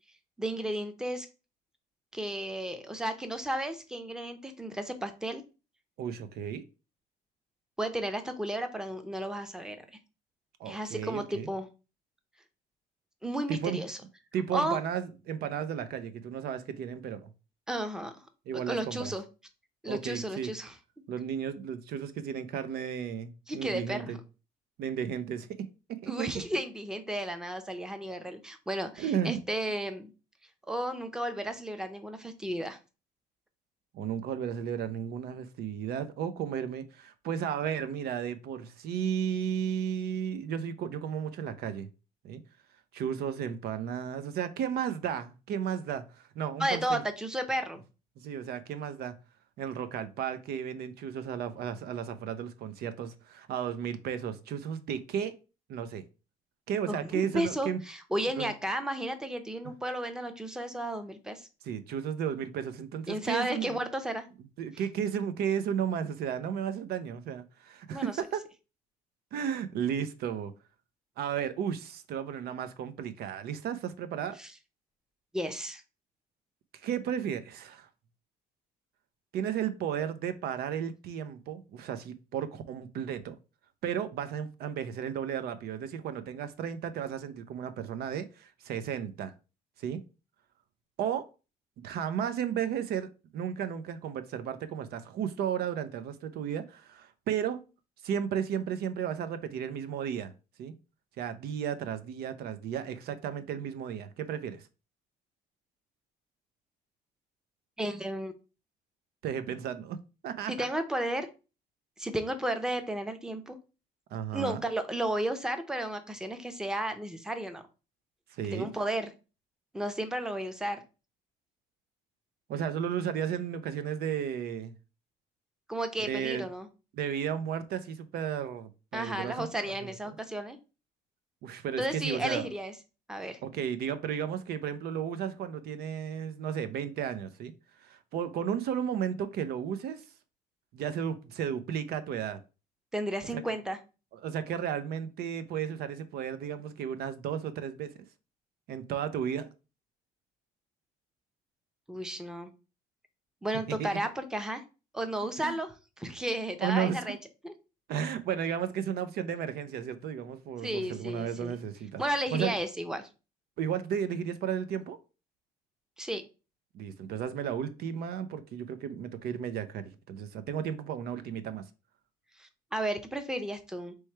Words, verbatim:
de ingredientes que, o sea, que no sabes qué ingredientes tendrá ese pastel. Uy, ok. Puede tener hasta culebra, pero no, no lo vas a saber, a ver. Es Ok, así como ok. tipo muy Tipo, em- misterioso. tipo O, empanadas, empanadas de la calle, que tú no sabes qué tienen, pero ajá, o igual con las los chuzos, compras. los Ok, chuzos, los chuzos, sí. Los niños, los chuzos que tienen carne de y que de perro. indigente. De indigente, sí. Uy, de indigente de la nada salías a nivel real. Bueno, este, o nunca volver a celebrar ninguna festividad. O nunca volver a celebrar ninguna festividad o comerme. Pues a ver, mira, de por sí. Yo soy, co- yo como mucho en la calle, ¿sí? Chuzos, empanadas. O sea, ¿qué más da? ¿Qué más da? No, un No, de todo, hasta pastel. chuzo de perro. Sí, o sea, ¿qué más da? En Rock al Parque venden chuzos a, la- a las, a las afueras de los conciertos a dos mil pesos. ¿Chuzos de qué? No sé. ¿Qué? O Dos sea, ¿qué mil es lo pesos. qué? Oye, ni acá, imagínate que tú en un pueblo venden los chuzos esos a dos mil pesos. Sí, chuzos de dos mil pesos. Entonces, ¿Quién ¿qué es sabe de qué un, muerto será? qué, qué es, un- qué es uno más? O sea, no me va a hacer daño. O sea, Bueno, sí, sí. listo. A ver, uy, te voy a poner una más complicada. ¿Lista? ¿Estás preparada? Yes. ¿Qué prefieres? Tienes el poder de parar el tiempo, o sea, así por completo, pero vas a en- a envejecer el doble de rápido. Es decir, cuando tengas treinta te vas a sentir como una persona de sesenta, ¿sí? O jamás envejecer, nunca, nunca conservarte como estás justo ahora durante el resto de tu vida, pero siempre, siempre, siempre vas a repetir el mismo día, ¿sí? O sea, día tras día tras día, exactamente el mismo día. ¿Qué prefieres? Em, Te dejé pensando. si tengo el poder, si tengo el poder de detener el tiempo, nunca Ajá, lo, lo voy a usar, pero en ocasiones que sea necesario, ¿no? Porque tengo un sí. poder. No siempre lo voy a usar. O sea, solo lo usarías en ocasiones de, Como que peligro, de, ¿no? de vida o muerte así súper Ajá, las peligrosas. usaría en esas ocasiones. Uf, pero es Entonces que sí, sí, o sea, elegiría eso. A ver. ok, diga, pero digamos que, por ejemplo, lo usas cuando tienes, no sé, veinte años, ¿sí? Por- con un solo momento que lo uses, ya se, du- se duplica tu edad. Tendría O sea, que- cincuenta. o sea que realmente puedes usar ese poder, digamos que unas dos o tres veces en toda tu vida. Uy, no. Bueno, tocará porque, ajá. O no usarlo, porque está O la no vaina usa. recha. Bueno, digamos que es una opción de emergencia, ¿cierto? Digamos por, por si Sí, alguna sí, vez lo sí. necesitas. Bueno, O elegiría sea, ese igual. igual te elegirías para el tiempo. Sí. Listo, entonces hazme la última porque yo creo que me toca irme ya, Cari. Entonces, ah, tengo tiempo para una ultimita más. A ver, ¿qué preferirías tú?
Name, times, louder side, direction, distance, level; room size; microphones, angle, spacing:
voice 1, 0.4-1.3 2.1-5.4 7.8-9.8 10.7-11.7 13.2-14.0 14.5-14.8 17.7-18.1 18.7-19.2 19.8-20.7 23.5-24.2 26.1-30.1 30.7-32.8 46.6-47.8 56.9-61.5 63.1-64.2 67.9-68.1 74.4-74.5 75.3-75.8 107.8-108.3 110.5-111.3 112.0-113.6 114.3-117.6 118.5-119.1 119.7-120.8 125.7-126.7 128.9-130.6 131.8-132.7 133.1-133.4 142.9-143.8 151.9-152.5 153.4-154.6 154.9-157.2 157.4-157.5 160.6-161.5 162.0-163.1 166.0-166.2 172.4-173.9, right 1 dB, 5° right, 0.7 m, -33 dB
voice 2, 6.0-6.6 10.6-11.5 13.5-13.8 14.3-17.3 18.5-19.1 19.8-20.5 21.1-24.2 24.8-26.4 29.0-29.4 33.9-41.9 42.2-42.4 42.9-47.0 48.2-49.1 49.6-55.3 55.7-56.0 56.7-57.8 58.4-58.5 61.6-63.8 64.6-68.4 69.3-70.5 71.2-74.4 76.8-77.9 79.3-83.4 83.8-89.3 89.8-90.0 91.0-91.3 91.8-97.6 98.0-100.3 100.6-100.7 101.2-104.7 109.2-110.7 114.1-114.6 118.3-118.7 122.5-124.7 126.1-126.5 126.9-129.5 129.8-130.2 131.4-132.5 133.4-137.5 137.8-140.0 140.7-142.4 143.3-143.4 144.1-147.9 148.7-149.5 153.7-154.0 155.4-155.6 156.6-157.1 157.9-162.0 162.3-162.5 163.6-165.0 166.7-171.7, right 8 dB, 70° right, 0.5 m, -34 dB
3.2 x 3.1 x 4.4 m
cardioid pair, 110°, 17 cm